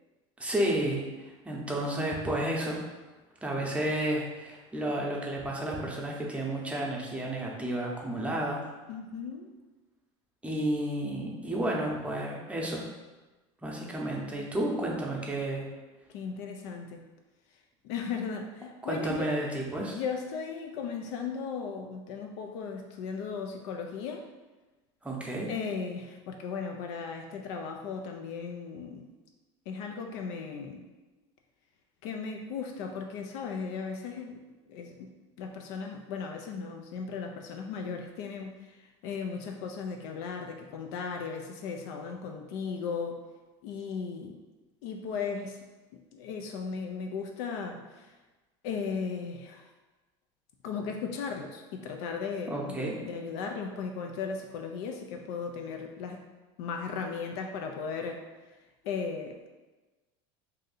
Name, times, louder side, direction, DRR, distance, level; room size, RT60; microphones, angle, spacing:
voice 1, 0.4-1.0 1.4-2.8 3.4-8.6 10.4-12.8 13.6-15.7 18.8-20.0 25.0-25.5 52.5-52.9, right 1 dB, 10° right, -2 dB, 0.7 m, -31 dB
voice 2, 8.9-9.5 16.1-17.0 17.8-19.4 19.9-24.3 25.5-29.1 29.7-30.8 32.0-34.4 34.7-35.1 35.4-43.2 43.6-44.4 44.8-45.6 45.9-48.1 48.6-49.7 50.6-56.2 56.6-58.6 58.8-59.5, left 5 dB, 70° left, 3 dB, 0.4 m, -36 dB
2.7 x 2.6 x 4.0 m, 1.2 s
supercardioid pair, 110°, 15 cm